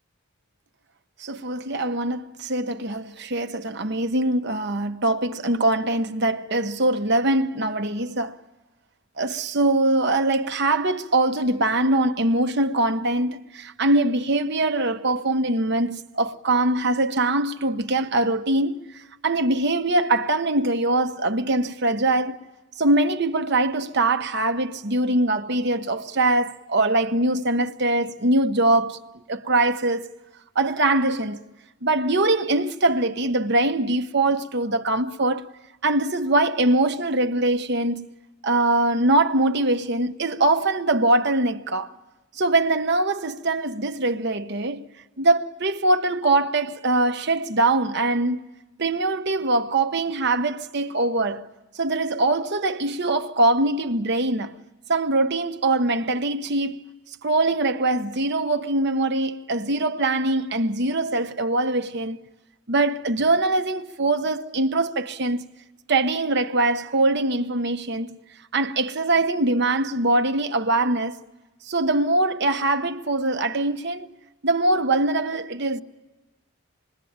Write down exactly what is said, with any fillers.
So, firstly, I want to say that you have shared such an amazing uh, topics and contents that is so relevant nowadays. Uh, so, uh, like habits also depend on emotional content, and a behavior performed in moments of calm has a chance to become a routine, and a behavior attempt in chaos uh, becomes fragile. So, many people try to start habits during uh, periods of stress or like new semesters, new jobs, a crisis or the transitions. But during instability, the brain defaults to the comfort, and this is why emotional regulations, uh, not motivation, is often the bottleneck. So, when the nervous system is dysregulated, the prefrontal cortex uh, shuts down and primitive uh, copying habits take over. So, there is also the issue of cognitive drain. Some routines are mentally cheap. Scrolling requires zero working memory, uh, zero planning, and zero self evaluation. But journalism forces introspections, studying requires holding information, and exercising demands bodily awareness. So, the more a habit forces attention, the more vulnerable it is.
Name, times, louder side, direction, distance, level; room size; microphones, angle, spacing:
voice 1, 1.2-8.4 9.2-22.4 22.8-29.0 29.3-30.1 30.5-31.4 31.8-35.5 35.8-38.1 38.4-42.0 42.3-44.9 45.2-48.4 48.8-51.5 51.7-54.6 54.9-56.9 57.2-62.2 62.7-65.5 65.9-68.2 68.5-71.2 71.6-74.1 74.4-75.8, right 2 dB, 50° right, 1.0 m, -22 dB
27.0 x 21.5 x 8.8 m
head